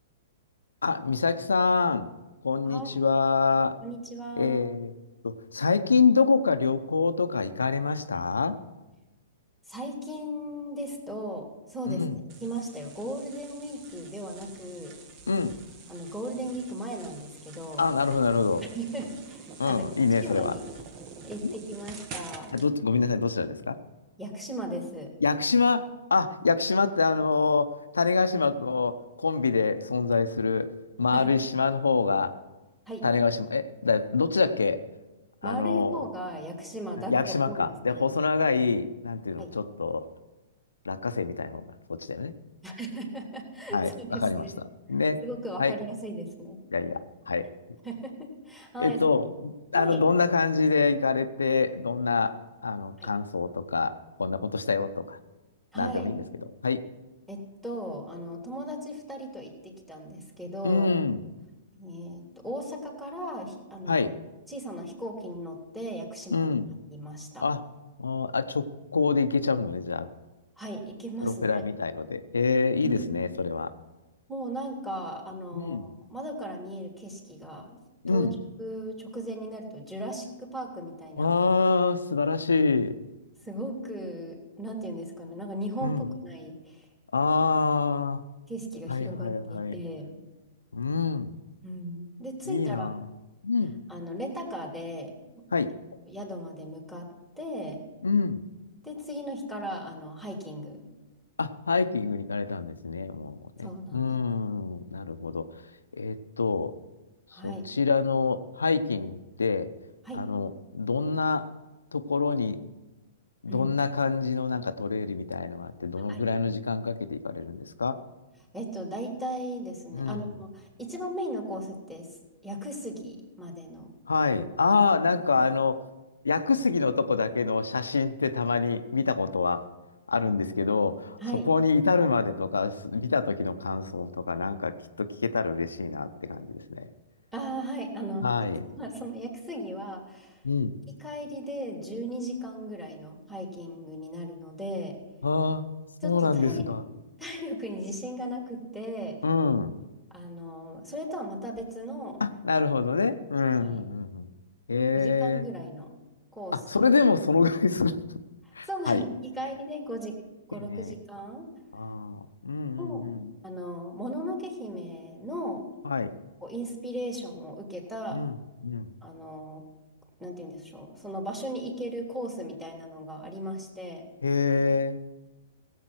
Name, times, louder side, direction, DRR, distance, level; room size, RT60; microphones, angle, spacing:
voice 1, 0.8-2.1 2.4-3.8 4.4-4.9 5.2-8.6 11.9-12.2 15.3-15.6 17.8-18.6 19.6-20.5 21.4-21.5 22.5-23.8 25.2-30.7 31.0-32.3 33.0-34.8 35.4-36.1 37.1-40.1 40.8-42.3 43.7-44.4 44.9-45.2 45.6-45.7 46.7-47.0 47.3-47.5 48.8-52.4 52.6-53.9 54.2-55.2 55.8-56.2 56.6-56.9 60.6-61.2 63.9-64.2 66.3-66.7 67.4-67.6 68.0-68.7 68.9-70.1 71.2-73.7 75.5-75.9 78.0-78.3 81.2-82.9 85.8-86.1 87.1-88.2 88.9-89.8 90.7-91.3 92.5-93.0 93.4-93.8 95.5-95.7 98.0-98.4 101.4-105.5 105.9-106.7 107.3-109.7 110.1-111.5 111.9-112.6 113.4-118.0 119.9-120.3 124.1-125.8 126.2-129.6 130.1-131.2 131.5-136.9 138.2-138.6 140.4-140.8 145.2-145.7 146.0-146.8 149.2-149.7 152.2-154.3 154.7-155.5 156.5-158.0 158.5-159.0 160.5-160.9 161.7-163.3 165.8-166.1 168.1-168.3 168.6-168.9 174.2-175.0, left 4 dB, 90° left, 12 dB, 0.8 m, -26 dB
voice 2, 2.6-3.0 3.8-4.6 9.7-12.0 12.4-15.0 15.9-17.9 18.7-19.8 20.2-20.6 21.2-22.5 24.2-25.1 31.1-31.3 32.9-33.1 35.4-37.1 37.5-38.1 39.4-39.6 42.6-44.5 45.2-46.6 47.8-49.0 49.7-50.0 53.0-53.1 55.7-56.1 57.3-60.9 61.8-64.1 64.5-66.5 66.9-67.4 70.6-71.6 72.8-73.2 74.3-77.7 78.1-78.3 78.6-81.3 83.4-86.8 88.5-90.1 91.6-92.9 93.9-95.1 96.1-97.1 97.3-97.8 98.8-100.8 103.6-104.2 107.3-107.7 110.0-110.3 113.5-113.7 116.1-116.2 118.5-122.1 122.4-123.9 124.4-124.5 124.7-124.8 125.4-125.5 131.2-131.5 137.3-140.4 141.0-145.0 146.0-146.6 147.2-149.2 150.1-152.2 153.6-153.8 154.9-155.9 156.3-156.9 158.5-160.2 160.5-161.5 162.8-163.1 163.4-165.6 166.4-168.2 169.0-169.6 170.2-174.0, equal, 5° right, 0 dB, 3.3 m, -37 dB
sound 1, 12.3-22.7, right 5 dB, 40° right, 1.6 m, -47 dB
17.0 x 8.3 x 6.3 m, 1.1 s
hypercardioid pair, 115°, 0 cm